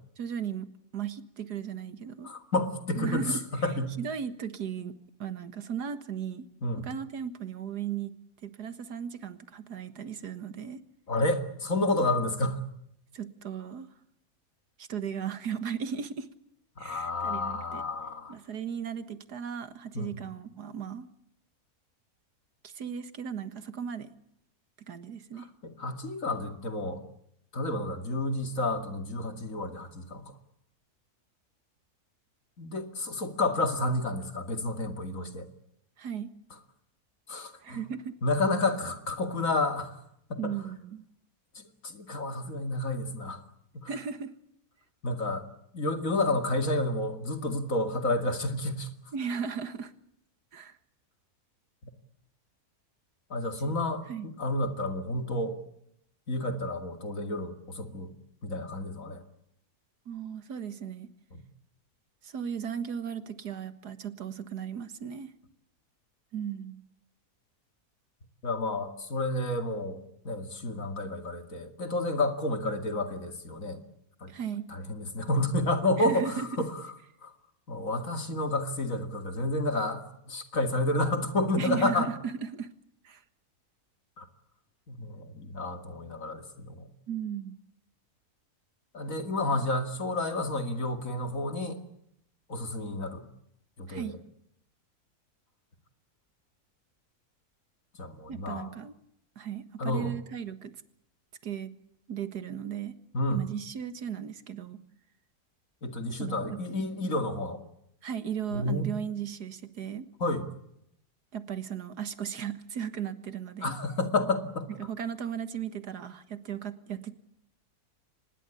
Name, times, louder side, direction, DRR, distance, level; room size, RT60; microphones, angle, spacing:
voice 1, 0.2-0.7 0.9-2.3 3.0-3.7 4.0-6.5 6.8-8.1 8.4-10.8 13.1-13.9 14.8-16.3 16.8-17.8 18.3-21.1 22.6-24.1 24.8-25.5 36.0-36.3 37.6-38.2 40.4-41.0 43.9-44.3 49.1-49.9 50.5-50.8 53.6-53.8 54.1-54.3 60.1-61.1 62.2-65.3 66.3-66.8 74.3-74.7 76.0-76.7 81.6-82.7 83.0-83.2 87.1-87.6 93.9-94.2 98.3-98.9 99.4-100.7 101.4-101.7 102.1-103.0 103.3-104.8 106.2-106.8 108.0-110.1 111.3-113.7 114.8-117.1, right 7 dB, 90° right, 11 dB, 2.1 m, -36 dB
voice 2, 2.2-4.0 6.6-6.8 11.1-12.6 16.8-18.3 19.9-20.1 25.6-27.0 27.5-30.3 32.6-35.5 37.3-37.8 38.2-40.0 40.3-40.5 41.6-43.4 43.7-43.9 45.0-45.4 45.7-48.9 53.3-55.6 56.3-58.1 58.4-59.2 68.4-73.8 74.2-74.3 74.7-76.7 77.2-77.3 77.7-82.1 84.2-84.3 84.9-86.9 88.9-91.8 92.5-93.2 93.8-94.1 98.0-98.7 99.8-100.1 103.1-103.4 105.8-107.6 108.5-109.0 110.2-110.5 113.6-114.7, left 2 dB, 55° left, 7 dB, 2.8 m, -30 dB
25.0 x 20.5 x 8.4 m, 0.75 s
omnidirectional pair, 1.6 m